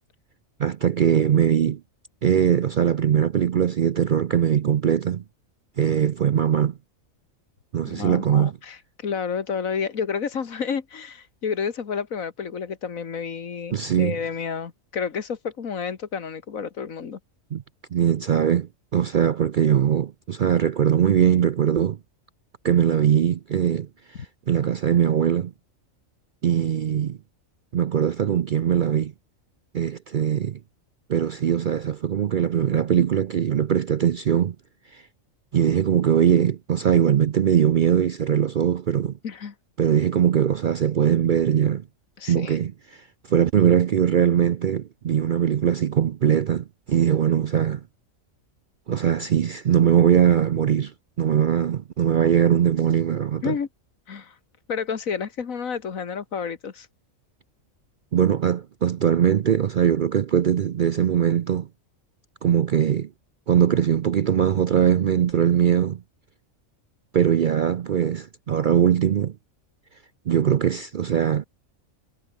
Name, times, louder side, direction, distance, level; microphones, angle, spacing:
voice 1, 0.6-1.8 2.2-5.2 5.8-6.8 7.7-8.5 13.7-14.2 17.5-17.6 17.9-22.0 22.6-23.9 24.2-25.5 26.4-27.2 27.7-29.1 29.7-30.6 31.1-34.6 34.9-35.0 35.5-39.2 39.8-41.8 42.3-47.8 48.9-53.6 58.1-61.7 62.4-63.1 63.5-66.0 67.1-69.4 70.3-71.4, right 9 dB, 60° right, 0.5 m, -21 dB
voice 2, 7.9-8.8 9.0-17.2 39.2-39.5 42.2-42.5 53.4-53.7 54.1-54.3 54.7-56.9, left 6 dB, 80° left, 2.0 m, -30 dB
omnidirectional pair, 1.4 m